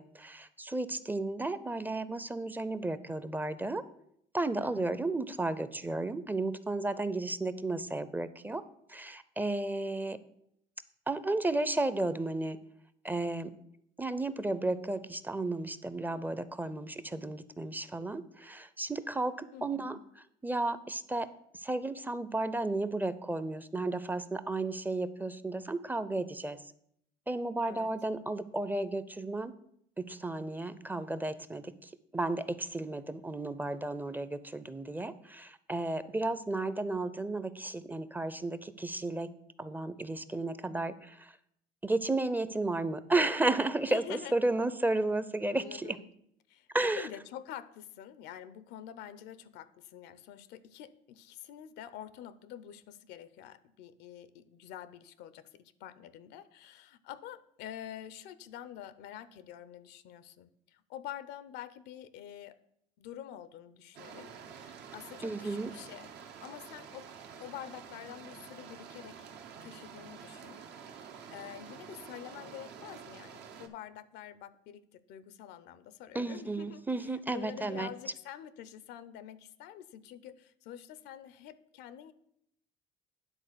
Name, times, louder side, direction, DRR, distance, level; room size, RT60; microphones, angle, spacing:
voice 1, 0.0-3.8 4.3-8.6 8.9-10.2 11.1-12.6 13.0-13.5 14.0-20.0 20.4-21.3 21.5-26.6 27.3-29.5 30.0-39.3 39.6-41.3 41.8-46.0 46.7-47.1 65.2-65.7 76.1-77.9, right 2 dB, 10° right, 14 dB, 0.4 m, -33 dB
voice 2, 4.6-5.0 19.5-20.0 27.6-27.9 43.8-44.3 45.5-46.1 46.5-62.6 63.0-66.1 66.4-67.1 67.4-69.3 69.6-82.1, left 10 dB, 90° left, 15 dB, 0.6 m, -47 dB
sound 1, 63.9-73.7, right 7 dB, 80° right, 1.0 m, -49 dB
9.9 x 4.0 x 6.7 m, 0.73 s
cardioid pair, 110°, 17 cm